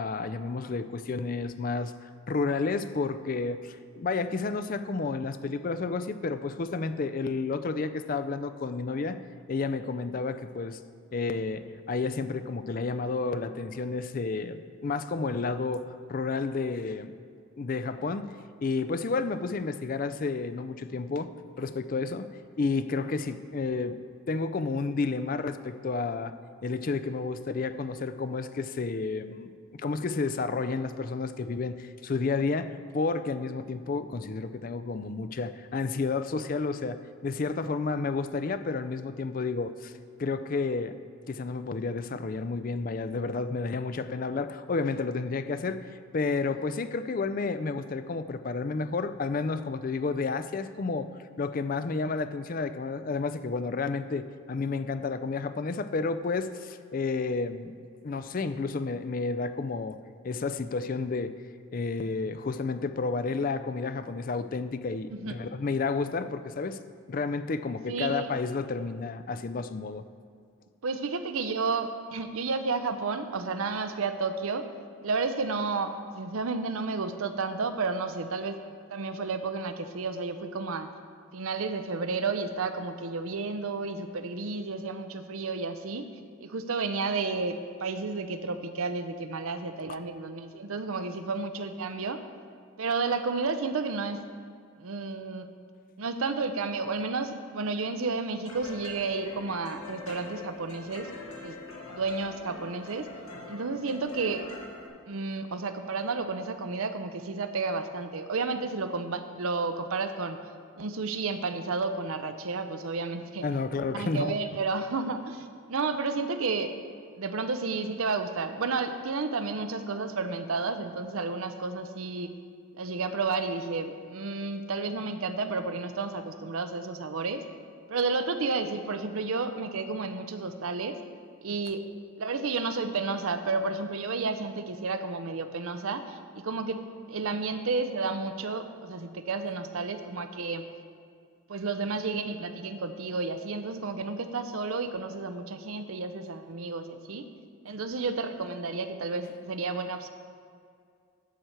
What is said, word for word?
a, llamémosle, cuestiones más rurales, porque, vaya, quizá no sea como en las películas o algo así, pero pues justamente el otro día que estaba hablando con mi novia, ella me comentaba que pues eh, a ella siempre como que le ha llamado la atención ese, más como el lado rural de, de Japón. Y pues igual me puse a investigar hace no mucho tiempo respecto a eso, y creo que sí, eh, tengo como un dilema respecto a el hecho de que me gustaría conocer cómo es que se cómo es que se desarrollan las personas que viven su día a día, porque al mismo tiempo considero que tengo como mucha ansiedad social. O sea, de cierta forma me gustaría, pero al mismo tiempo digo, creo que quizá no me podría desarrollar muy bien, vaya, de verdad me daría mucha pena hablar, obviamente lo tendría que hacer, pero pues sí, creo que igual me, me gustaría como prepararme mejor, al menos como te digo, de Asia es como lo que más me llama la atención, además de que, bueno, realmente a mí me encanta la comida japonesa, pero pues... Eh, no sé, incluso me, me da como esa situación de eh, justamente probaré la comida japonesa auténtica y de verdad me irá a gustar porque, ¿sabes? Realmente como que cada Sí, país lo termina haciendo a su modo. pues fíjate que yo, yo ya fui a Japón, o sea, nada más fui a Tokio. La verdad es que no, sinceramente no me gustó tanto, pero no sé, tal vez también fue la época en la que fui, o sea, yo fui como a finales de febrero y estaba como que lloviendo y súper gris y hacía mucho frío y así. Y justo venía de países de que tropicales, de que Malasia, Tailandia, Indonesia. Entonces como que sí fue mucho el cambio. Pero de la comida siento que no es, mm, no es tanto el cambio, o al menos, bueno, yo en Ciudad de México sí llegué a ir como a restaurantes japoneses, pues, dueños japoneses, entonces siento que, mm, o sea, comparándolo con esa comida, como que sí se apega bastante. Obviamente si lo, compa- lo comparas con un sushi empanizado con arrachera, pues Ah, obviamente no, claro que hay que ver, no. pero no, pero siento que de pronto sí, sí te va a gustar. Bueno, tienen también muchas cosas fermentadas, entonces algunas cosas sí las llegué a probar y dije, "Mm, tal vez no me encanta, pero porque no estamos acostumbrados a esos sabores". Pero del otro te iba a decir, por ejemplo, yo me quedé como en muchos hostales y la verdad es que yo no soy penosa, pero por ejemplo yo veía gente que sí era como medio penosa y como que el ambiente se da mucho, o sea, si te quedas en hostales, como a que pues los demás lleguen y platiquen contigo y así, entonces como que nunca estás solo y conoces a mucha gente y haces amigos y así. Entonces yo te recomendaría que tal vez sería buena opción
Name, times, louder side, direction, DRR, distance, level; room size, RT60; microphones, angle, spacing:
voice 1, 0.0-9.2 9.5-10.8 11.1-17.1 17.6-21.3 21.6-24.0 24.3-26.3 26.6-39.9 40.2-41.0 41.3-45.9 46.1-51.1 51.4-57.8 58.0-60.0 60.2-61.4 61.7-66.8 67.1-70.0 113.4-114.3, left 4 dB, 40° left, 11 dB, 0.4 m, -31 dB
voice 2, 67.9-68.3 70.8-74.7 75.0-78.6 78.9-80.9 81.3-86.1 86.4-92.2 92.8-94.2 94.8-95.5 96.0-101.1 101.4-101.6 101.9-103.1 103.5-104.5 105.1-110.4 110.8-113.5 113.9-116.7 117.1-122.3 122.8-127.4 127.9-131.0 131.4-131.8 132.2-136.8 137.1-140.6 141.5-147.3 147.6-150.1, right 4 dB, 75° right, 9 dB, 0.7 m, -31 dB
sound 1, 98.5-104.9, left 3 dB, 75° left, 1.8 m, -44 dB
11.0 x 4.4 x 8.0 m, 2.2 s
head